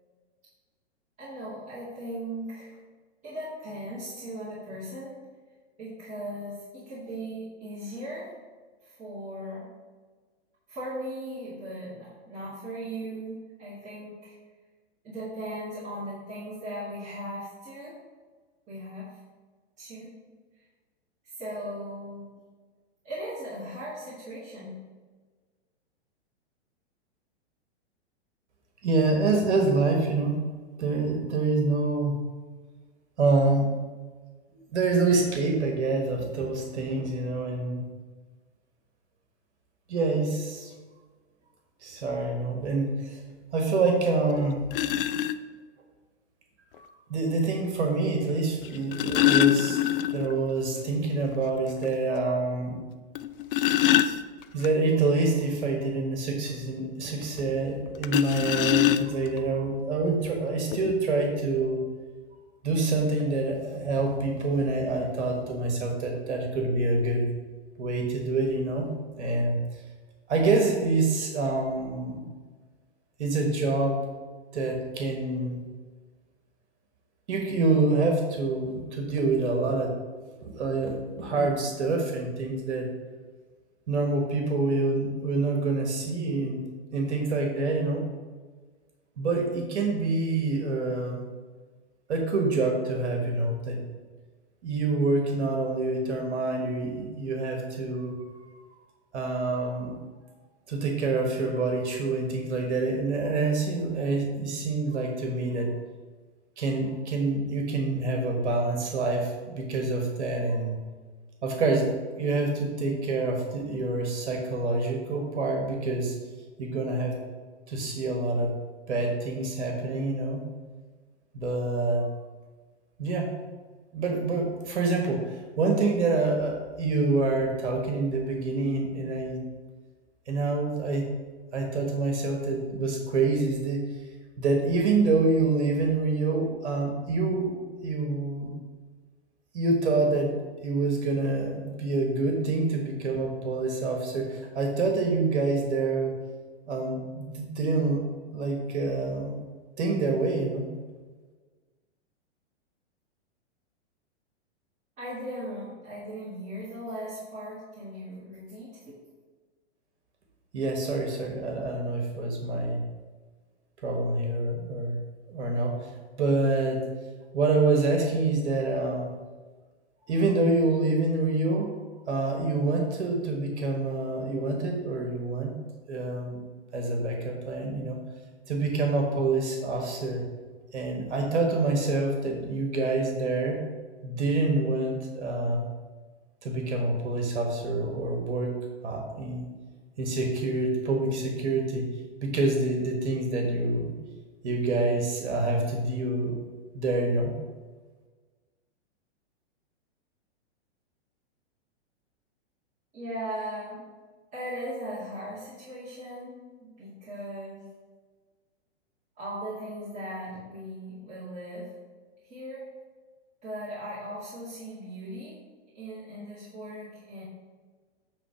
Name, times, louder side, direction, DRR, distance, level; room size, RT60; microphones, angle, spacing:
voice 1, 1.2-2.7 3.2-5.1 5.8-8.3 8.8-9.7 10.7-14.4 15.0-18.0 18.7-19.1 19.8-20.1 21.2-22.3 23.0-24.7 155.0-158.8 202.9-203.8 204.3-207.7 209.2-211.7 212.2-212.6 213.4-215.4 215.7-217.2, right 1 dB, 20° right, -9 dB, 2.2 m, -38 dB
voice 2, 28.8-30.5 30.8-32.2 33.2-33.7 34.7-37.8 39.9-40.7 41.8-43.2 43.5-44.7 46.8-49.8 50.1-52.8 54.5-61.8 62.6-67.3 67.8-68.9 69.1-69.6 70.3-72.2 73.2-74.0 74.5-75.6 77.3-79.9 80.4-82.9 83.9-86.6 86.9-88.0 89.2-91.2 92.1-93.8 94.6-98.2 99.1-100.0 100.7-105.7 106.6-110.8 111.4-111.9 112.2-116.1 116.6-117.2 117.7-118.5 118.9-120.4 121.3-122.1 123.0-123.3 123.9-125.2 125.6-129.4 130.3-131.1 131.5-133.8 134.4-137.5 137.8-138.5 139.5-146.1 146.7-148.0 148.3-149.4 149.8-150.7 160.5-162.8 163.8-165.0 165.3-165.7 166.1-166.8 167.3-169.1 170.0-171.7 172.1-175.5 175.9-176.4 176.7-178.0 178.5-180.2 180.7-183.6 184.0-185.7 186.4-188.5 188.8-189.4 190.0-191.9 192.2-193.9 194.4-196.4 196.7-197.3, right 3 dB, 75° right, 2 dB, 1.5 m, -26 dB
sound 1, 44.0-44.1 44.7-45.4 46.7-46.8 48.6-50.4 50.7-50.8 51.2-51.3 51.8-51.9 53.2-54.7 58.0-59.4 60.3-60.4 60.7-60.9, left 12 dB, 55° left, 0.5 m, -24 dB
9.1 x 3.6 x 4.8 m, 1.4 s
hypercardioid pair, 130°, 35 cm